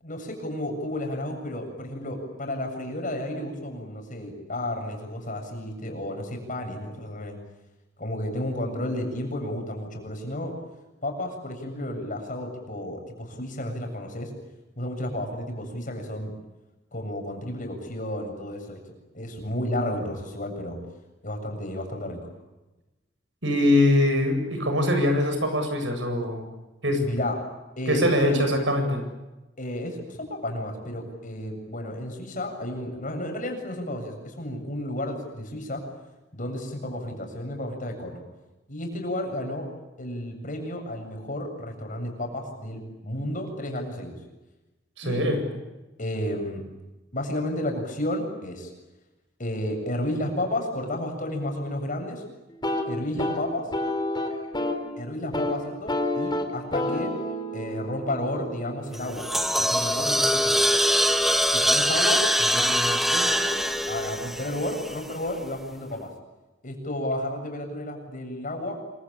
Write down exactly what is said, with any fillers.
No sé cómo, cómo las harás vos, pero por ejemplo, para la freidora de aire uso, no sé, carnes o cosas así, ¿viste? O no sé, panes, incluso también. Como que tengo un control de tiempo y me gusta mucho. Pero si no, papas, por ejemplo, las hago tipo, tipo suiza, no sé si las conoces. Uso mucho las papas fritas tipo suiza que son como con triple cocción y todo eso, ¿viste? Es muy largo el proceso igual, pero es bastante, bastante rico. ¿Y, y cómo serían esas papas suizas? ¿O qué, es- Mirá, qué se le echa eh, exactamente? Eh, es- son papas nomás, pero eh, bueno, en Suiza hay un. No, no, en realidad no son papas, es, es un, un lugar de Suiza donde se hacen papas fritas, se venden papas fritas de cobre. Y este lugar ganó el premio al mejor restaurante de papas del mundo tres años seguidos. Sí, Y em, básicamente la cocción es: eh, hervís las papas, cortás bastones más o menos grandes, hervís las papas hervís las papas, ¿cierto? Y hasta que eh, rompa hervor, digamos, el agua. O sea, no rompe hervor el agua. Y pones agua, en lo que entra a romper hervor, rompe hervor y vas poniendo papas. Esto va a bajar la temperatura de la- del agua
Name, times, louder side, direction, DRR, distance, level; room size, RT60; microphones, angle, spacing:
voice 1, 0.0-7.4 8.0-10.5 11.0-14.3 14.8-16.3 16.9-18.8 19.1-20.8 21.2-22.2 27.0-27.4 27.8-28.5 29.6-35.8 36.3-38.2 38.7-39.7 40.0-44.2 45.0-45.2 46.0-46.6 47.1-48.7 49.4-52.2 52.9-53.6 55.0-57.1 57.5-59.2 59.6-60.6 61.5-63.5 63.9-66.1 66.6-68.8, left 1 dB, 45° left, 3 dB, 7.6 m, -32 dB
voice 2, 23.4-26.4 26.8-27.0 27.9-29.0 45.0-45.4, left 1 dB, 80° right, 6 dB, 7.9 m, -22 dB
sound 1, 52.5-54.9 55.2-55.6 55.9-59.7, left 1 dB, 25° left, 4.2 m, -30 dB
sound 2, 58.9-65.2, equal, ahead, 2.0 m, -23 dB
27.0 x 25.0 x 8.8 m, 1.1 s
head